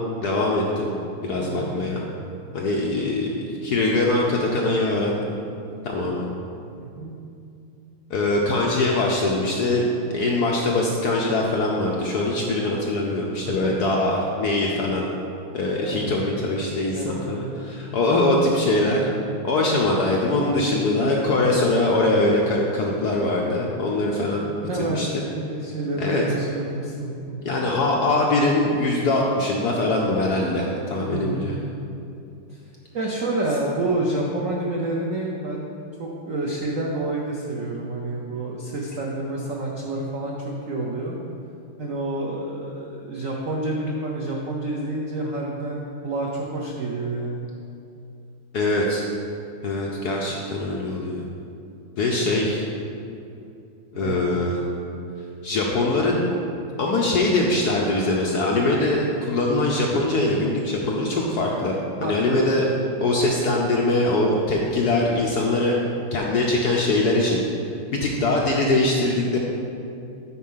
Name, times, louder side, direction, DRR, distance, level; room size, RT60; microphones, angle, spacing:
voice 1, 0.2-0.9 1.2-2.0 2.5-5.3 5.8-6.3 8.1-15.1 15.5-19.1 19.4-24.4 24.8-25.2 26.0-26.2 27.4-31.6 48.5-49.0 49.6-51.2 52.0-52.7 54.0-54.6 55.4-56.3 56.8-61.8 62.0-62.7 63.0-65.8 66.1-67.4 67.9-69.4, left 2 dB, 70° left, -2 dB, 0.9 m, -22 dB
voice 2, 1.4-1.8 6.8-7.1 13.5-13.9 15.8-16.2 16.9-17.5 24.3-27.6 31.1-31.5 32.5-32.6 32.9-35.7 36.0-41.2 41.8-47.5 53.9-54.2 62.0-62.4 63.4-63.5, right 2 dB, 80° right, -2 dB, 0.7 m, -29 dB
8.6 x 4.4 x 5.6 m, 2.6 s
omnidirectional pair, 2.4 m